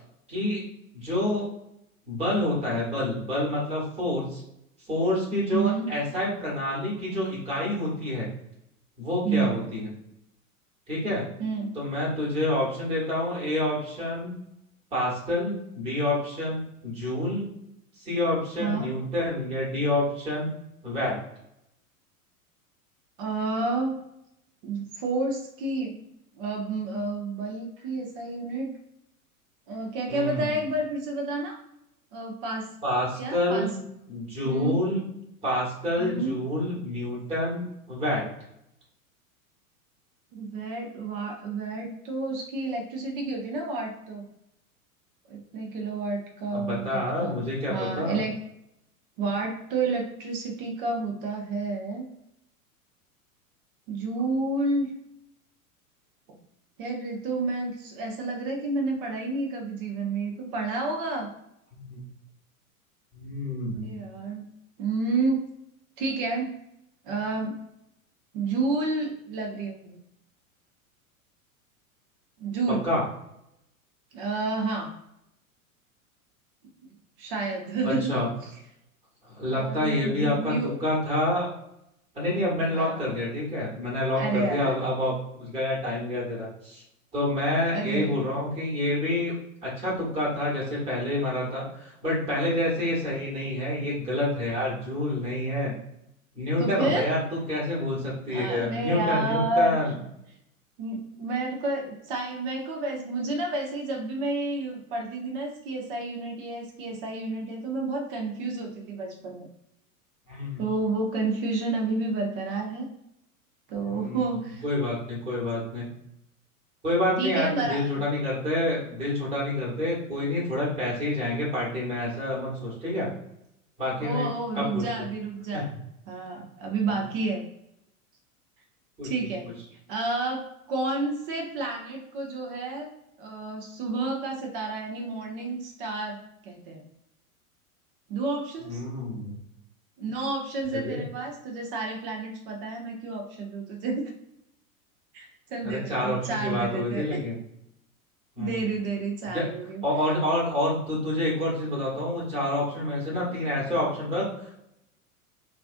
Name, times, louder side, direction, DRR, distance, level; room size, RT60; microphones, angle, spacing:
voice 1, 0.3-0.6 0.9-1.5 2.1-4.4 4.9-8.3 9.0-9.9 10.9-11.2 11.7-14.4 14.9-17.5 18.0-20.5 20.8-21.2 30.1-30.5 32.8-33.7 34.1-35.0 35.4-38.2 46.5-48.2 61.7-62.0 63.1-64.0 72.8-73.0 77.8-78.3 79.2-81.5 82.1-86.8 87.1-95.7 96.3-100.0 110.3-110.6 113.8-114.3 114.6-115.9 116.8-123.1 123.8-124.3 124.5-124.9 125.5-125.6 129.0-129.1 138.6-139.4 140.7-141.0 145.6-147.4 148.3-148.6 149.3-149.5 149.8-154.3, left 1 dB, 15° right, -6 dB, 1.3 m, -28 dB
voice 2, 5.5-5.9 9.2-9.6 11.4-11.8 18.6-18.9 23.2-24.0 24.6-26.0 26.4-28.7 29.7-31.6 32.1-32.7 33.2-33.7 34.4-34.8 36.0-36.3 40.3-44.3 45.3-47.4 47.7-48.4 49.2-52.1 53.9-54.9 56.3-56.4 56.8-61.3 63.6-64.4 64.8-65.4 66.0-66.5 67.0-67.6 68.3-70.0 72.4-72.8 74.1-74.9 77.2-78.1 79.5-80.8 82.7-83.1 84.2-84.8 87.7-88.2 96.6-97.1 98.3-99.8 100.8-109.5 110.6-112.9 113.7-114.6 117.2-117.9 124.0-125.7 126.1-127.4 129.0-129.5 129.9-132.9 133.2-136.8 138.1-138.8 140.0-144.0 145.1-147.2 148.4-149.8 153.1-153.4, right 3 dB, 40° right, 2 dB, 0.7 m, -30 dB
3.2 x 2.5 x 2.5 m, 0.80 s
figure-of-eight pair, 95°, 43 cm